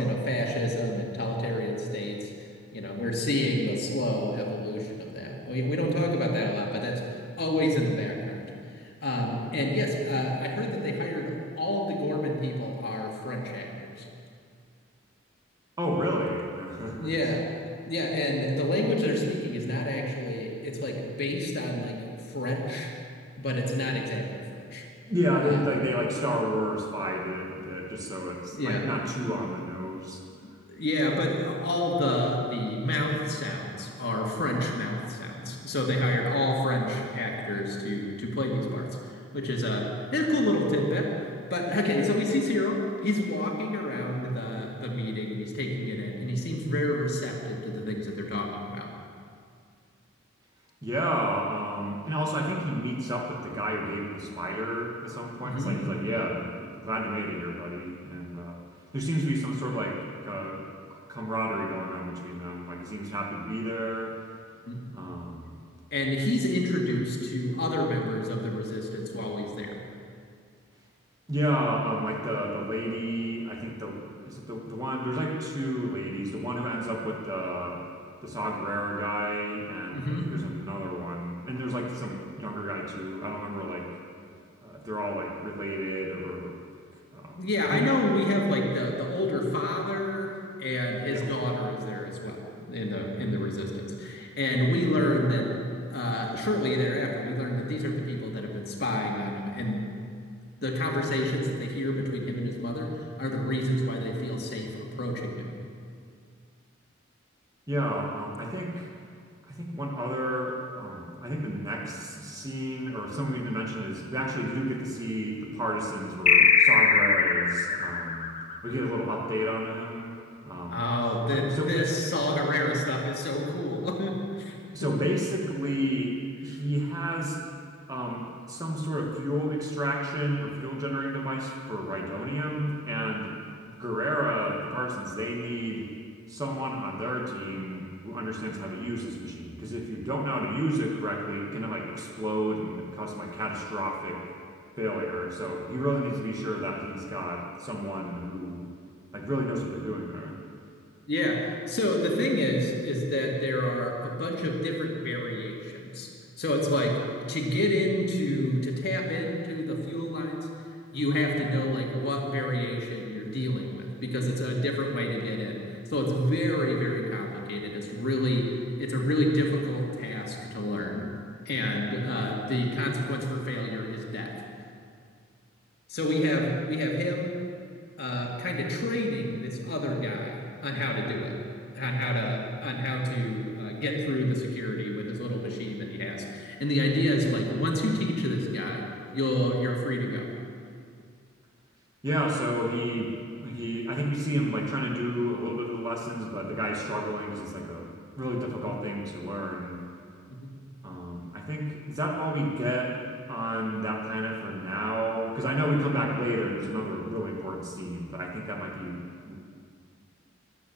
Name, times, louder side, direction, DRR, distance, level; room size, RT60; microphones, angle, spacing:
voice 1, 0.0-2.3 2.7-8.5 8.8-14.1 16.9-17.5 17.8-22.9 23.4-24.9 25.4-25.6 28.5-28.8 30.4-48.9 55.3-55.8 64.7-64.8 65.9-69.8 79.9-80.3 87.3-95.5 95.9-99.9 100.6-105.5 120.7-124.9 126.5-126.6 151.1-156.1 156.4-160.5 160.9-171.1 171.5-174.3 175.9-177.4 178.0-181.3 181.7-188.9 189.1-190.3 200.3-200.5, left 1 dB, 55° left, 0 dB, 2.2 m, -29 dB
voice 2, 15.8-17.1 25.1-30.2 50.8-58.6 58.9-60.6 60.9-64.1 64.9-65.6 71.3-77.8 78.2-83.9 84.6-86.6 87.1-87.8 91.1-91.3 107.7-109.0 109.5-118.3 118.6-120.2 120.4-120.8 121.3-121.7 124.7-127.6 127.9-133.3 133.8-135.9 136.3-144.2 144.8-148.6 149.1-150.4 192.0-193.1 193.4-197.9 198.2-199.8 200.8-203.0 203.3-209.0 209.3-209.4, equal, 20° right, 0 dB, 1.7 m, -31 dB
sound 1, 116.3-119.3, left 5 dB, 35° left, 0.9 m, -21 dB
14.0 x 12.0 x 7.1 m, 2.2 s
head